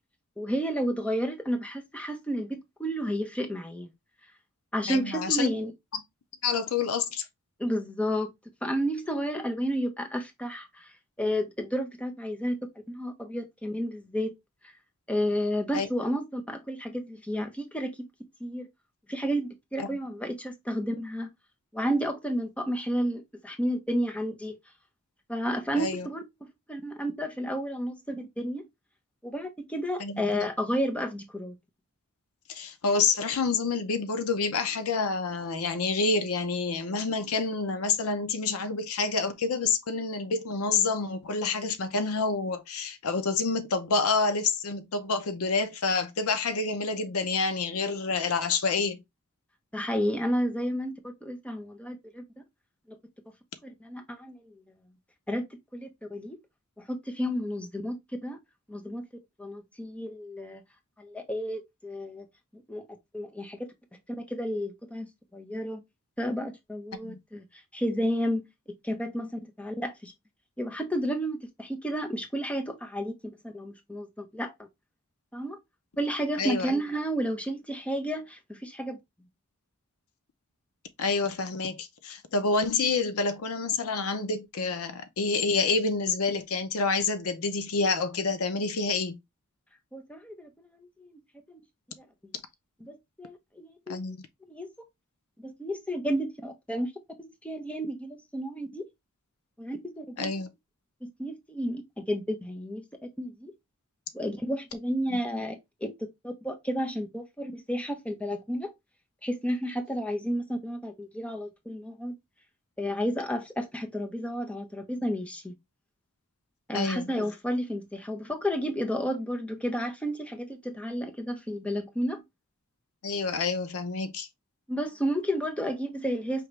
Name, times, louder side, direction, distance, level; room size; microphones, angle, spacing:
voice 1, 0.4-3.9 4.7-5.7 7.6-8.3 8.6-10.9 11.2-12.6 12.9-14.3 15.1-18.1 18.4-18.7 19.1-21.3 21.7-24.6 25.3-28.6 29.2-31.5 49.7-50.9 51.2-52.2 52.9-53.0 53.6-54.5 55.3-55.4 55.7-56.4 56.8-58.0 58.2-58.4 58.7-59.0 59.4-60.6 61.0-62.3 62.5-62.8 63.1-63.7 64.3-65.8 66.2-67.4 67.7-68.4 68.8-70.1 70.6-73.1 73.4-74.5 75.3-75.6 76.0-79.0 89.9-91.2 91.5-91.6 92.0-92.1 92.8-94.2 94.5-94.7 95.4-96.9 97.2-98.8 99.6-100.3 101.0-101.8 102.1-102.8 103.2-103.5 104.1-105.9 106.2-108.7 109.2-112.1 112.8-115.5 116.7-122.2 124.7-126.5, equal, 5° left, 0.7 m, -31 dB
voice 2, 4.9-5.5 5.9-6.0 6.4-7.2 15.7-15.9 19.8-20.0 25.8-26.1 30.0-30.5 32.5-49.0 67.0-67.2 76.4-76.7 81.0-89.2 93.9-94.2 100.2-100.5 105.1-105.2 116.7-117.1 123.0-124.3, left 4 dB, 85° left, 0.6 m, -28 dB
5.0 x 2.9 x 3.2 m
head